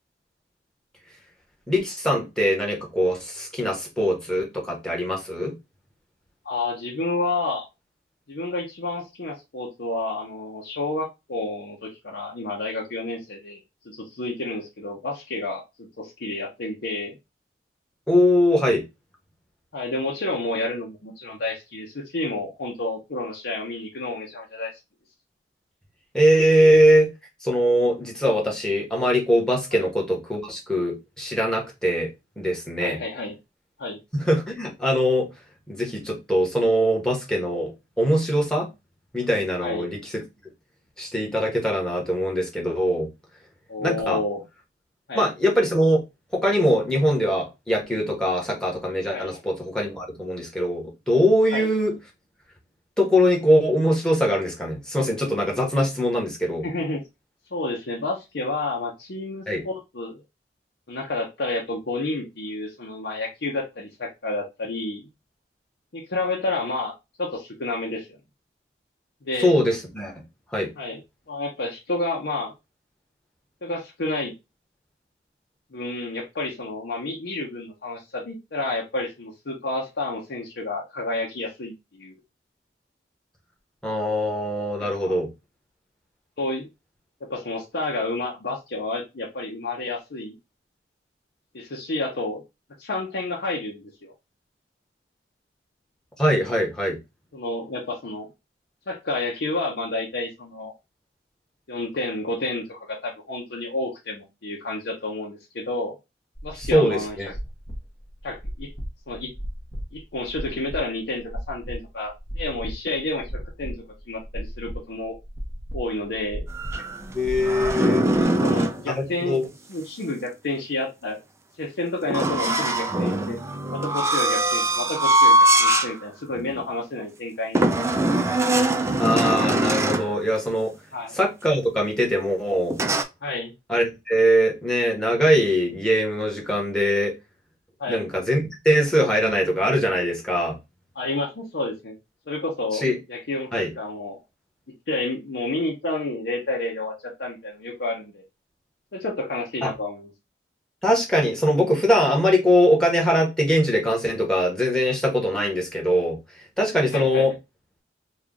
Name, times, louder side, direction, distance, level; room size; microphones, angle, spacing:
voice 1, 1.7-5.5 18.1-18.8 26.1-27.1 27.4-32.1 32.4-33.0 34.1-35.3 35.7-37.7 38.0-38.7 39.1-40.2 41.0-43.1 43.8-44.2 45.1-46.0 46.3-51.9 53.0-56.6 59.5-59.6 69.4-70.1 70.5-70.7 83.8-85.3 96.2-97.0 106.6-107.3 117.1-118.0 118.9-119.5 129.0-130.7 131.1-132.8 133.7-137.1 137.9-140.6 142.8-142.9 143.5-143.7 149.6-149.7 150.8-156.2 156.6-157.3, equal, 5° left, 1.1 m, -22 dB
voice 2, 6.4-7.6 8.3-13.6 13.8-17.2 19.7-24.7 29.7-29.9 32.8-33.3 33.8-34.0 39.6-39.8 43.7-44.4 45.1-45.3 49.1-49.4 51.5-51.7 56.6-57.0 57.5-60.2 60.9-65.1 65.9-66.9 67.2-68.1 69.2-69.6 70.8-71.0 71.3-72.5 73.6-74.3 75.7-82.1 84.8-85.2 86.4-86.7 87.3-90.3 91.5-92.4 92.8-94.1 97.3-98.3 98.9-100.7 101.7-105.9 106.4-107.3 108.2-108.7 109.1-109.3 109.9-113.3 113.6-113.7 114.1-115.2 115.7-116.4 118.2-119.4 119.7-121.2 121.6-123.4 123.7-127.7 128.1-128.2 130.9-131.1 133.2-133.5 137.8-138.1 140.9-141.9 142.3-144.2 144.9-148.2 148.9-150.1 156.7-157.3, left 2 dB, 75° left, 0.8 m, -30 dB
sound 1, 106.3-118.2, equal, 25° left, 1.0 m, -35 dB
sound 2, 116.5-118.8 122.1-125.9 126.4-126.6 127.5-130.1 132.7-133.0, right 1 dB, 15° right, 0.3 m, -21 dB
3.1 x 2.4 x 3.8 m
head